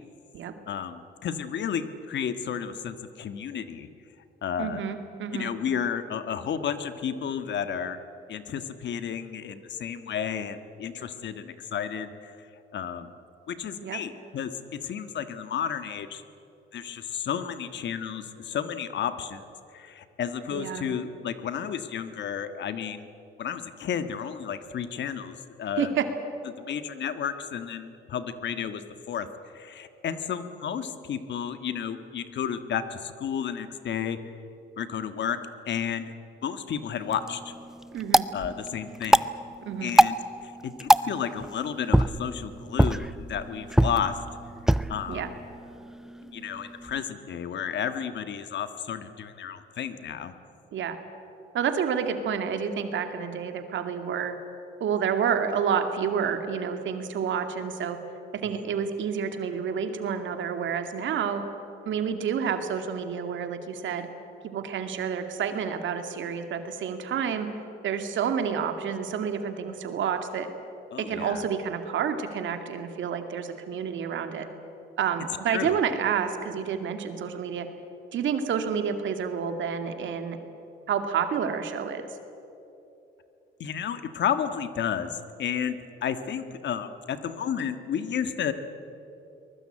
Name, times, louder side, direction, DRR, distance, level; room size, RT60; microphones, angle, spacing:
voice 1, 0.7-3.9 4.4-4.8 5.3-8.0 8.3-12.3 12.7-13.1 13.5-16.2 16.7-19.5 19.7-23.0 23.4-25.9 26.5-29.3 29.5-34.2 34.8-35.4 35.7-36.1 36.4-37.5 38.3-39.3 39.8-40.2 40.4-44.2 44.9-45.3 46.2-50.3 70.9-71.4 75.5-75.8 83.6-88.5, left 8 dB, 65° left, 10 dB, 1.6 m, -32 dB
voice 2, 4.6-5.5 13.8-14.0 20.5-20.8 25.8-26.1 37.9-38.3 39.6-39.9 45.1-45.3 50.7-51.0 51.5-54.4 54.8-58.0 58.3-61.4 61.9-64.1 64.4-67.5 67.8-70.5 71.0-74.5 75.0-77.7 78.1-80.4 80.9-82.1, right 7 dB, 70° right, 7 dB, 2.4 m, -29 dB
sound 1, 36.9-47.0, right 1 dB, ahead, 0.6 m, -26 dB
23.0 x 20.5 x 8.8 m, 2.9 s
cardioid pair, 90°, 20 cm